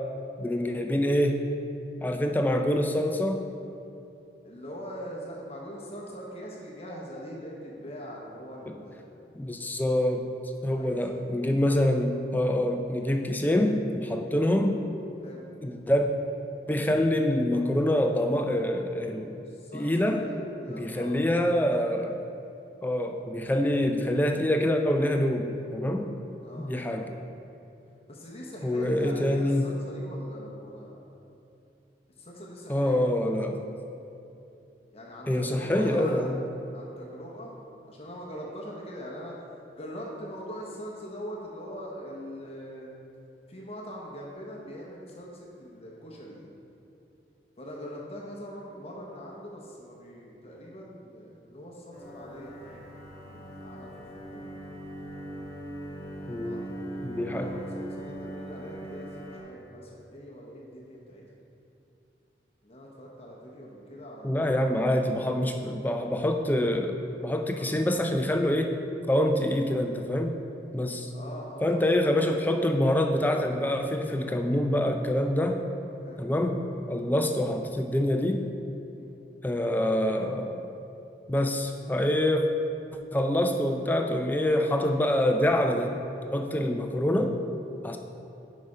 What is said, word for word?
بنقوم جايبين ايه؟ عارف انت معجون الصلصه؟ اللي هو ز- معجون الصلصه الاكياس الجاهزه دي اللي بتتباع، اللي هو ال- بالظبط هو ده. نجيب مثلا اه اه نجيب كيسين حاطينهم. حلو. ده بيخلي المكرونه طعمها آه، آه، الصلصه تقيله، دي ليها طعم وبيخليها حلو. اه بيخلي بتخليها تقيله كده وليها لون تمام. اه. دي حاجه. بس دي صحيه وايه هي تاني؟ الصلصه دي ولا الموضوع؟ الصلصه دي اه صحيه آه، لا يعني عن هي صحيه اه يا تجربة؟ عم. عن تجربة، عشان انا ما جربتهاش قبل كده. يعني انا جربت موضوع الصلصة دوت اللي هو ال- في مطعم جنبنا بيعمل صلصة الكشري، فانا جربتها كذا مر- مرة من عنده، بس ما بي تقريبا اللي هو الصلصة العادية اللي بتتعمل في الفرن. مم. فاعتقد دي حاجه. موضوع الصلصة اللي انت بتقول لي عليها اكياس دي مش هيبقى صحية ولا ايه الدنيا بتاعتها؟ ان انا اتفرجت على فيديو قبل كده على لا يا عم عادي، بح... مش بح- بحط بحط كيسين بس عشان يخلوا ايه قوام تقيل كده انت فاهم. بس اه اه فانت ايه يا باشا بتحط البهارات بتاعتك بقى، فلفل كمون بقى الكلام ده. حلو. تمام. خلصت وحطيت الدنيا دي. آه بس فايه خلصت وبتاع تقوم ايه حاطط بقى ده على ده، تحط المكرونة على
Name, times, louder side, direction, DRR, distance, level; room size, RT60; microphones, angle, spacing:
voice 1, 0.4-1.4 2.0-3.4 8.7-8.8 9.4-10.2 10.6-14.8 15.6-16.1 16.7-19.4 19.7-20.3 20.7-22.2 22.8-26.1 26.6-27.1 28.6-29.7 32.7-33.6 35.3-36.4 56.3-56.6 57.0-57.5 64.2-67.0 67.2-68.7 69.1-70.3 70.7-71.1 71.6-75.6 76.2-76.6 76.9-78.4 79.4-80.7 81.3-82.4 83.1-86.0 86.3-87.4 87.8-88.0, left 1 dB, 10° left, 4 dB, 0.3 m, -26 dB
voice 2, 4.4-9.2 10.6-11.3 11.7-11.9 15.2-15.4 19.4-21.2 26.4-27.2 28.1-31.0 32.2-33.1 34.9-36.3 36.7-37.6 37.9-39.4 39.8-42.9 43.5-46.5 47.6-54.5 56.0-56.7 57.1-61.2 62.6-64.5 67.5-67.7 71.1-72.0 76.0-76.2 78.9-79.1, equal, 35° left, -3 dB, 0.8 m, -42 dB
sound 1, 51.9-59.4, right 1 dB, 35° right, 1.4 m, -40 dB
6.4 x 5.0 x 4.8 m, 2.8 s
head